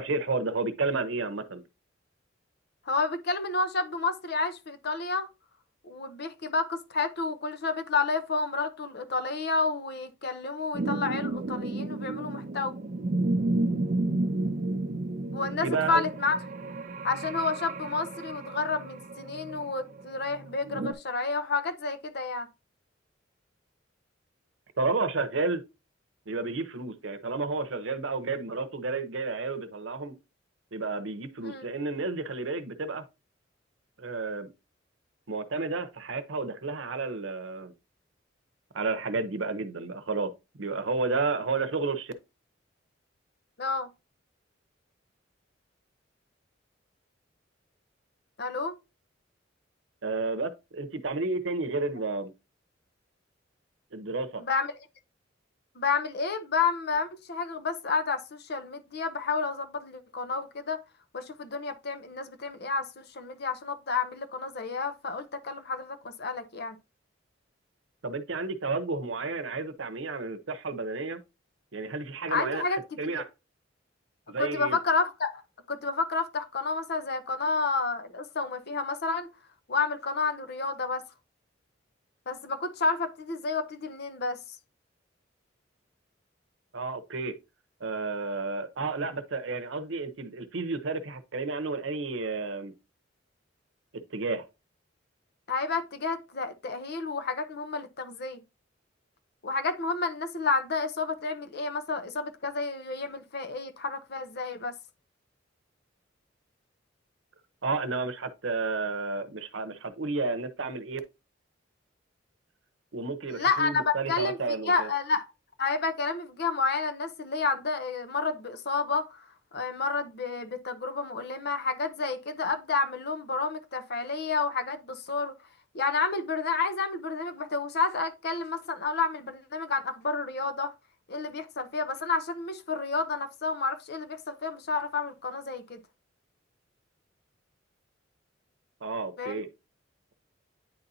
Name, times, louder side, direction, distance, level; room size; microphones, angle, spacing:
voice 1, 0.0-1.6 15.6-16.0 24.8-25.6 26.3-30.1 30.7-33.0 34.0-34.5 35.3-37.7 38.7-40.3 40.6-42.1 50.0-52.3 53.9-54.4 68.0-71.2 71.7-72.6 73.0-73.2 74.3-74.8 86.7-87.3 87.8-92.7 94.1-94.5 107.6-111.0 112.9-114.9 138.8-139.5, right 3 dB, 80° right, 0.8 m, -31 dB
voice 2, 2.9-5.3 5.8-12.7 15.3-16.4 17.0-22.5 31.4-31.7 43.6-43.9 48.4-48.8 54.4-54.7 55.8-60.8 61.1-66.8 72.3-73.2 74.4-75.4 75.7-79.3 79.7-81.0 82.3-84.4 95.5-98.4 99.4-104.7 113.3-115.2 115.6-125.3 125.7-130.7 131.1-135.8 139.2-139.4, left 4 dB, 60° left, 0.7 m, -30 dB
sound 1, 10.7-20.9, right 2 dB, 45° right, 0.5 m, -32 dB
9.3 x 4.0 x 2.7 m
head